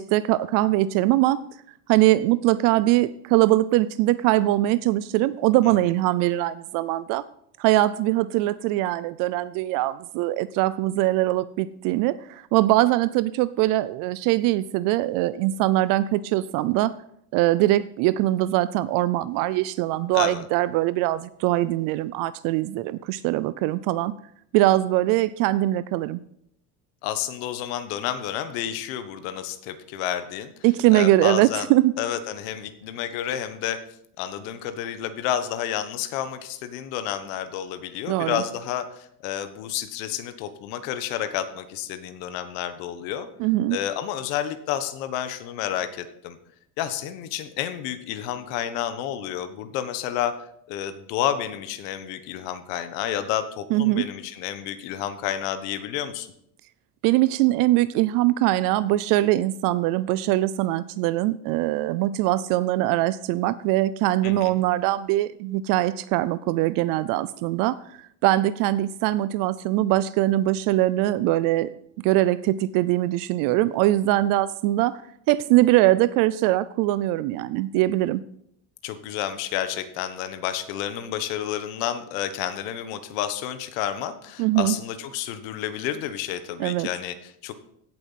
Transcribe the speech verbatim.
kahve içerim ama hani mutlaka bir kalabalıklar içinde kaybolmaya çalışırım. O da bana ilham verir aynı zamanda. Hayatı bir hatırlatır yani dönen dünyamızı, etrafımızda neler olup bittiğini. Ama bazen de tabii çok böyle şey değilse de insanlardan kaçıyorsam da direkt yakınımda zaten orman var, yeşil alan. Doğaya evet. gider böyle birazcık doğayı dinlerim, ağaçları izlerim, kuşlara bakarım falan. Biraz böyle kendimle kalırım. Aslında o zaman dönem dönem değişiyor burada nasıl tepki verdiğin. İklime Ee, göre evet. bazen evet hani hem iklime göre hem de anladığım kadarıyla biraz daha yalnız kalmak istediğin dönemlerde olabiliyor. Doğru. Biraz daha e, bu stresini topluma karışarak atmak istediğin dönemlerde oluyor. Hı hı. E, ama özellikle aslında ben şunu merak ettim. Ya senin için en büyük ilham kaynağı ne oluyor? Burada mesela e, doğa benim için en büyük ilham kaynağı ya da Hı toplum hı. benim için en büyük ilham kaynağı diyebiliyor musun? Benim için en büyük ilham kaynağı başarılı insanların, başarılı sanatçıların e, motivasyonlarını araştırmak ve Hı kendime hı. onlardan bir hikaye çıkarmak oluyor genelde aslında. Ben de kendi içsel motivasyonumu başkalarının başarılarını böyle görerek tetiklediğimi düşünüyorum. O yüzden de aslında hepsini bir arada karıştırarak kullanıyorum yani diyebilirim. Çok güzelmiş gerçekten de. Hani başkalarının başarılarından e, kendine bir motivasyon çıkarman Hı hı. aslında çok sürdürülebilir de bir şey tabii ki. Evet. Hani çok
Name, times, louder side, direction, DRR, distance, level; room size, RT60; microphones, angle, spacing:
voice 1, 0.0-1.4 1.9-7.2 7.6-16.9 17.3-24.2 24.5-26.2 30.6-31.9 38.1-38.4 43.4-43.8 53.7-54.1 57.0-67.8 68.2-71.7 72.0-75.0 75.3-78.2 84.4-84.7 86.6-86.9, right 16 dB, 55° right, 17 dB, 0.4 m, -22 dB
voice 2, 27.0-30.5 30.9-31.7 32.0-33.8 34.2-43.3 43.7-46.4 46.8-56.3 64.2-64.6 78.8-87.5, left 10 dB, 80° left, 10 dB, 1.4 m, -30 dB
16.5 x 7.7 x 5.8 m, 0.73 s
cardioid pair, 180°, 42 cm